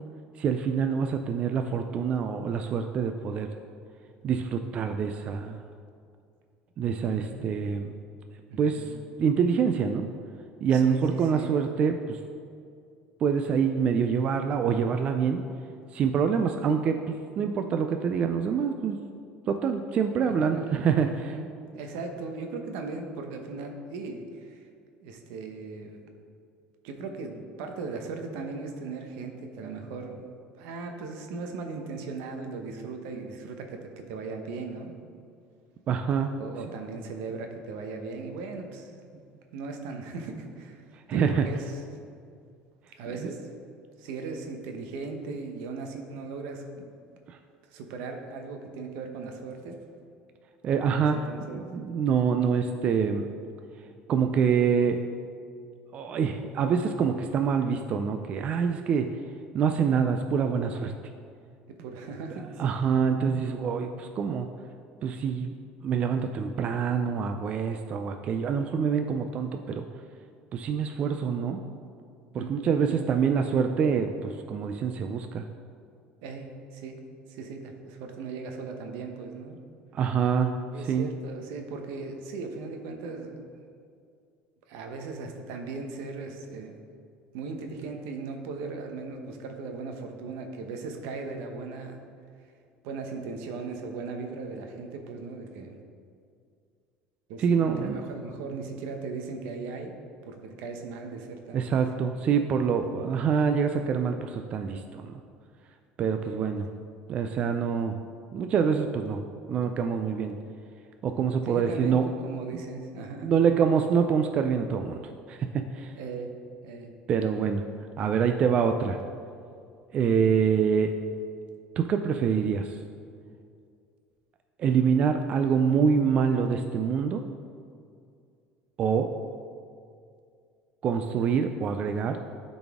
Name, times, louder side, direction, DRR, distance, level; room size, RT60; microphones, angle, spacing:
voice 1, 0.4-3.5 4.2-5.6 6.8-7.9 8.6-8.8 9.2-10.1 10.6-12.2 13.2-15.4 15.9-19.0 19.5-21.3 35.9-36.3 41.1-41.5 43.2-43.3 47.3-47.4 50.6-51.3 51.5-53.3 54.1-55.0 55.9-59.1 59.5-60.9 62.6-64.5 65.0-65.5 65.8-69.9 70.5-71.6 72.3-75.4 79.9-80.6 80.9-81.1 97.4-98.0 101.5-105.2 106.0-106.7 107.1-107.9 108.3-109.2 109.5-110.3 111.0-112.0 113.2-115.0 115.3-115.9 117.1-117.6 118.0-119.0 119.9-120.9 121.8-122.8 124.6-127.2 128.8-129.1 130.8-132.2, right 6 dB, 35° right, 6 dB, 0.3 m, -26 dB
voice 2, 8.5-9.0 10.7-11.6 20.3-21.5 21.7-24.7 25.0-26.2 26.8-34.9 36.3-39.0 39.5-41.8 43.0-43.5 44.0-46.9 47.7-49.8 51.1-51.7 61.7-62.7 72.4-73.1 76.2-77.0 77.3-79.6 80.7-83.4 84.7-86.8 87.3-92.0 92.8-95.8 97.3-100.0 100.3-101.7 106.2-106.4 106.8-106.9 111.4-113.3 115.9-116.3 116.6-116.9, right 4 dB, 80° right, 4 dB, 0.9 m, -38 dB
12.0 x 4.1 x 3.6 m, 2.3 s
cardioid pair, 160°, 4 cm